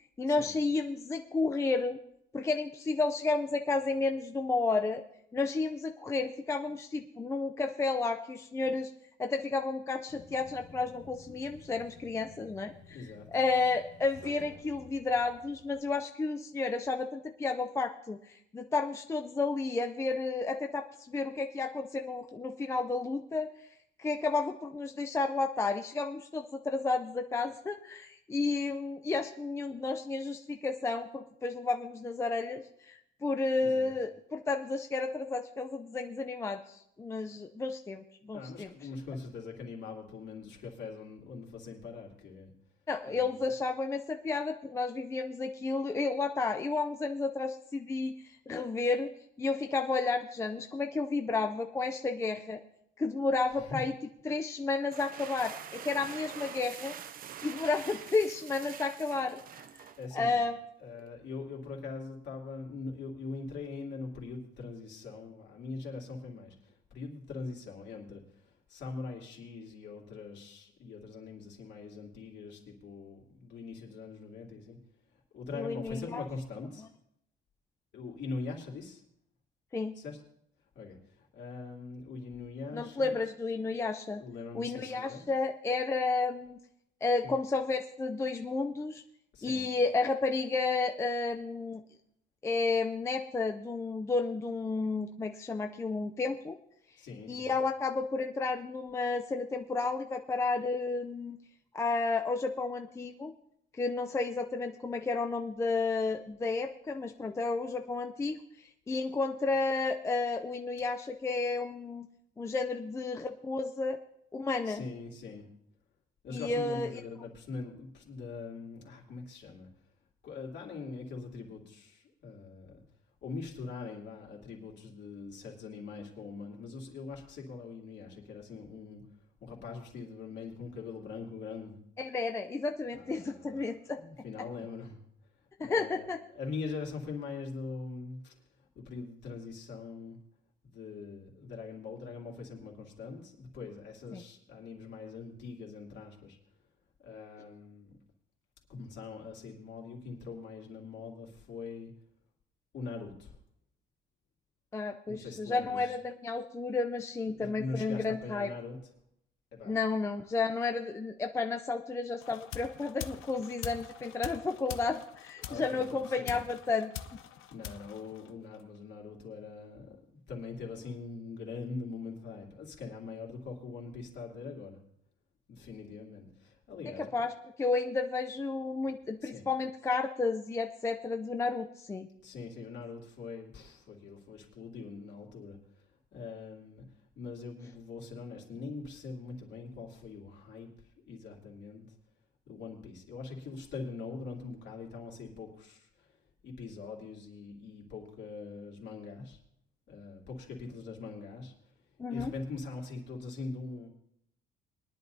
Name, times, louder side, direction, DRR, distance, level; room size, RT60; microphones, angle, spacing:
voice 1, 0.2-2.0 2.3-5.0 5.3-8.9 9.2-23.5 24.0-38.7 42.9-49.1 49.4-52.6 53.0-53.9 54.2-56.9 57.4-59.9 60.1-60.6 75.5-76.2 79.7-80.0 82.7-84.2 84.5-86.6 87.0-89.0 89.4-91.8 92.4-96.6 97.3-101.4 101.7-103.3 103.8-112.1 112.4-114.0 114.3-114.9 116.3-116.9 132.0-134.0 135.6-136.2 144.1-144.2 154.7-158.5 159.7-167.2 177.1-177.3 177.6-182.1 202.0-202.3, left 3 dB, 15° left, 5 dB, 0.4 m, -32 dB
sound 1, 10.1-16.0, left 5 dB, 40° left, 1.1 m, -54 dB
voice 2, 12.9-13.3 33.6-33.9 38.3-42.5 43.1-43.5 53.5-53.9 60.0-60.4 60.8-74.8 75.3-76.9 77.9-79.0 79.9-80.2 80.7-83.2 84.2-85.3 87.2-87.4 89.3-89.6 97.0-97.6 114.6-115.5 116.2-119.7 120.2-122.8 123.2-129.0 129.4-131.8 132.9-133.6 133.9-135.0 135.6-140.2 140.6-146.4 147.0-147.9 148.7-151.9 152.7-153.4 155.1-156.0 157.2-158.9 159.5-159.8 165.5-166.4 167.5-174.8 175.5-177.1 179.2-179.5 182.2-186.8 187.1-190.7 191.1-191.8 192.5-196.2 196.4-199.4 199.9-201.5 202.1-203.9, left 4 dB, 60° left, -1 dB, 2.8 m, -43 dB
sound 2, 54.7-60.3, right 9 dB, 45° right, 0.5 m, -45 dB
sound 3, 162.2-168.8, left 10 dB, 75° left, 0.7 m, -45 dB
21.5 x 10.5 x 2.7 m, 0.74 s
cardioid pair, 170°, 21 cm